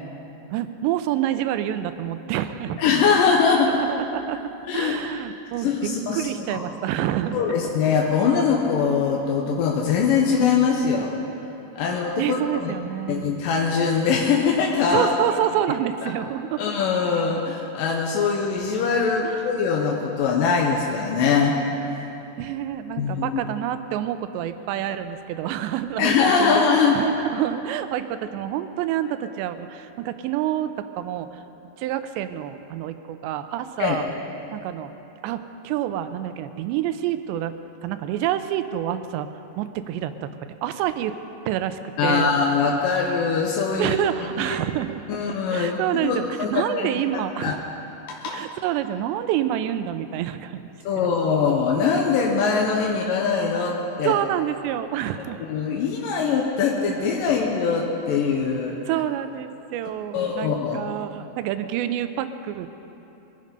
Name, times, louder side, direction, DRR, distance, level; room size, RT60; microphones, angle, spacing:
voice 1, 0.5-2.8 3.8-4.4 4.7-7.4 12.2-13.3 14.9-16.6 19.2-19.4 22.4-26.7 26.9-31.4 31.8-34.1 34.5-34.9 35.2-37.5 37.8-39.3 39.6-40.3 40.6-41.1 41.5-42.3 43.8-45.0 45.5-47.6 48.3-50.6 51.0-51.1 54.0-55.4 58.9-62.7, right 11 dB, 90° right, 10 dB, 2.9 m, -27 dB
voice 2, 2.8-3.7 4.7-4.9 5.6-6.6 7.3-11.1 11.7-12.7 13.1-15.1 16.0-16.1 16.6-21.5 23.0-23.4 26.0-27.0 33.8-34.0 42.0-44.0 44.4-44.6 45.1-45.7 46.0-47.0 47.4-47.6 48.2-48.4 50.9-54.2 55.5-58.8 60.1-60.8, left 5 dB, 70° left, -1 dB, 2.3 m, -22 dB
22.5 x 12.0 x 5.3 m, 2.9 s
omnidirectional pair, 5.0 m